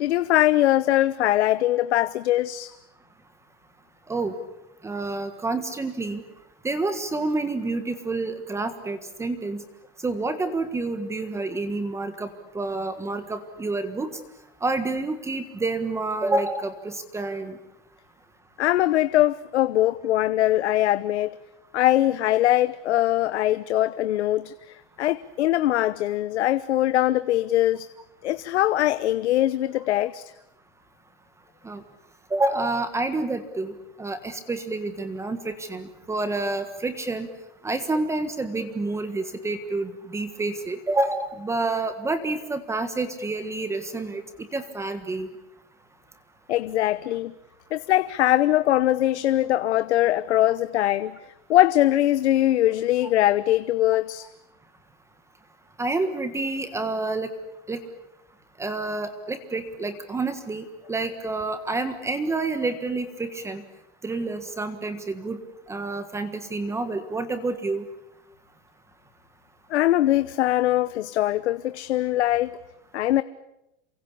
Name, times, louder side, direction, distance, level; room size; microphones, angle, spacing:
voice 1, 0.0-2.7 18.6-21.3 21.7-24.5 25.0-27.9 28.2-30.3 46.5-47.3 47.7-51.1 51.5-54.3 69.7-72.5 72.9-73.2, left 14 dB, 75° left, 1.0 m, -22 dB
voice 2, 4.8-6.2 6.6-9.6 10.0-12.3 12.5-14.1 14.6-17.6 31.6-31.8 32.3-33.7 34.0-37.3 37.6-44.2 44.5-45.3 55.8-57.3 57.7-57.8 58.6-63.6 64.0-65.4 65.7-67.8, right 2 dB, 10° right, 1.5 m, -28 dB
28.0 x 24.5 x 8.6 m
supercardioid pair, 155°, 34 cm